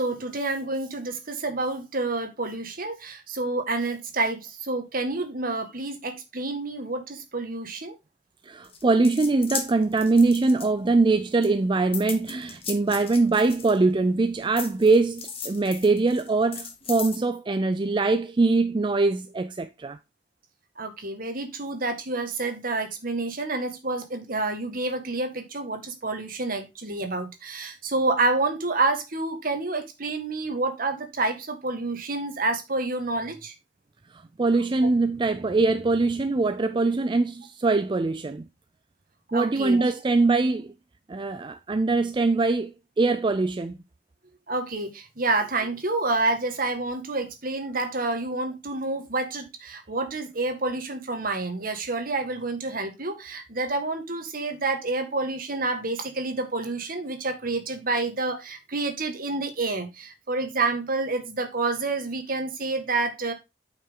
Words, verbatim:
So today I'm going to discuss about uh, pollution. So and its types. So can you uh, please explain me what is pollution? Pollution is the contamination of the natural environment environment by pollutant, which are waste material or forms of energy like heat, noise, et cetera. Okay, very true that you have said the explanation, and it was it, uh, you gave a clear picture what is pollution actually about. So I want to ask you, can you explain me what are the types of pollutions as per your knowledge? Pollution type of air pollution, water pollution, and soil pollution. What do you Okay, understand by uh, understand by air pollution? Okay, yeah, thank you. Uh, just I want to explain that uh, you want to know what it, what is air pollution from my end. Yeah, surely I will going to help you. That I want to say that air pollution are basically the pollution which are created by the created in the air. For example, it's the causes we can say that. Uh,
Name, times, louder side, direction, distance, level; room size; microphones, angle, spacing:
voice 1, 0.0-7.9 20.8-33.5 34.8-34.9 39.3-39.9 44.5-63.3, right 3 dB, 50° right, 1.8 m, -28 dB
voice 2, 8.5-20.0 34.4-38.5 39.3-40.7 41.1-43.8, right 3 dB, 25° right, 0.4 m, -23 dB
sound 1, 8.6-11.1 11.4-14.1 14.6-17.2, left 6 dB, 30° left, 1.8 m, -37 dB
8.9 x 5.7 x 3.8 m
head